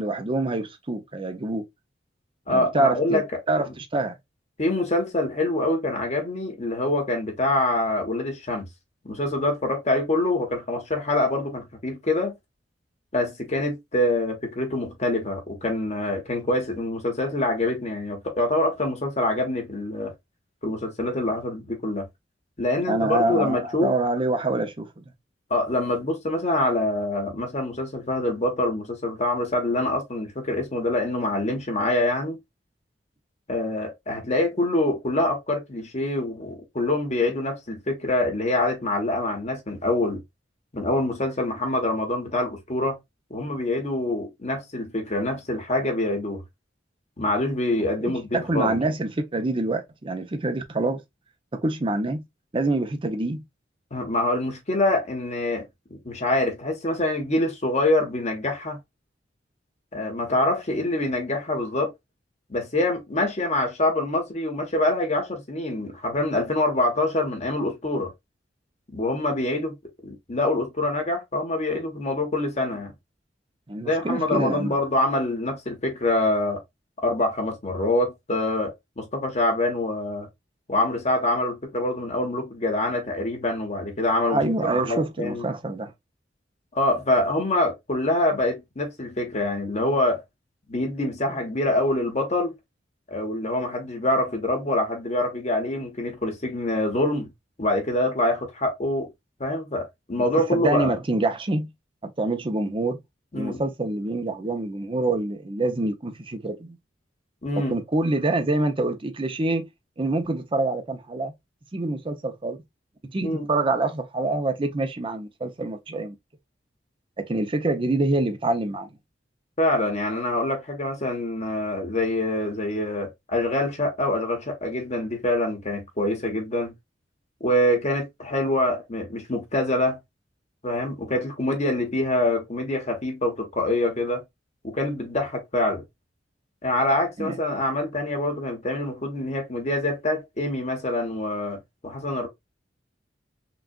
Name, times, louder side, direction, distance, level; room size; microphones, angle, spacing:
voice 1, 0.0-1.6 2.5-4.1 22.9-24.9 48.0-51.0 51.5-52.2 52.5-53.4 73.7-74.7 84.3-85.9 100.5-101.7 102.0-103.0 103.3-106.8 107.7-109.7 110.0-111.3 111.7-112.6 113.0-116.1 117.2-118.9 137.2-137.4, right 2 dB, 30° right, 0.7 m, -26 dB
voice 2, 2.5-3.2 4.6-8.7 9.0-12.3 13.1-20.1 20.6-22.1 22.6-23.9 25.5-32.4 33.5-40.2 40.7-43.0 43.3-46.4 47.2-48.7 53.9-55.6 55.9-58.8 59.9-61.9 62.5-68.1 68.9-69.8 70.0-72.9 73.8-76.6 77.0-80.3 80.7-85.4 86.7-90.2 90.7-92.5 93.1-97.3 97.6-99.1 99.4-101.0 103.3-103.6 107.4-107.7 113.2-113.5 119.6-126.7 127.4-130.0 130.6-134.2 134.6-135.8 136.6-142.3, left 1 dB, 40° left, 1.3 m, -25 dB
5.9 x 2.4 x 2.4 m
head